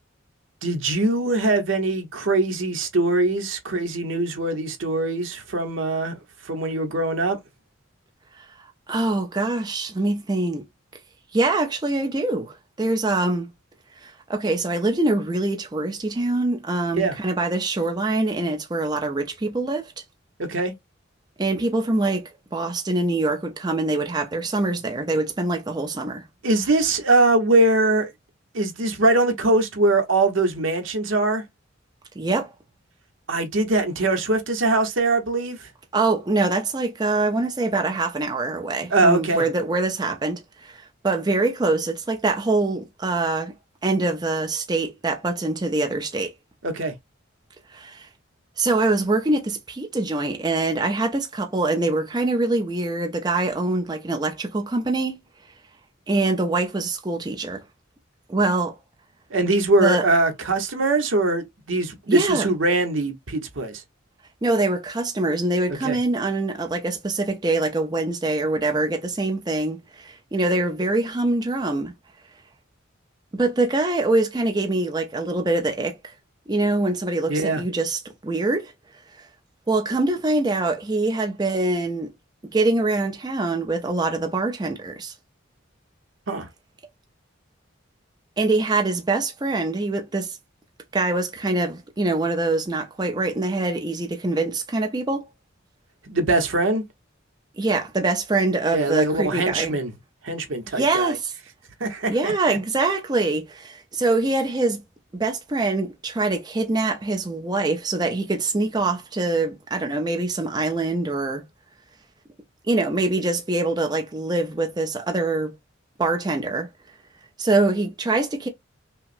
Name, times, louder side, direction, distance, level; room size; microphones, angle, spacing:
voice 1, 0.6-6.1 6.4-7.4 17.0-17.2 20.4-20.7 26.4-28.1 28.5-31.4 33.3-35.7 38.9-39.4 46.6-46.9 59.3-63.8 65.8-66.0 77.3-77.6 86.3-86.5 96.1-96.8 98.7-99.9 100.2-101.2 101.8-102.6, right 2 dB, 75° right, 0.9 m, -22 dB
voice 2, 8.9-10.6 11.3-13.5 14.0-19.9 21.4-26.3 32.2-32.5 35.9-43.5 43.8-46.3 47.7-48.1 48.6-55.2 56.1-57.6 58.3-58.7 59.8-60.0 62.1-62.5 64.4-71.9 73.3-76.1 76.5-78.7 79.1-79.3 79.7-82.1 82.5-85.1 88.4-90.4 90.9-95.3 97.6-99.8 100.8-101.3 102.1-104.8 105.1-111.4 112.6-115.5 116.0-116.7 117.4-118.5, right 2 dB, 20° right, 0.5 m, -24 dB
5.5 x 2.0 x 2.5 m
head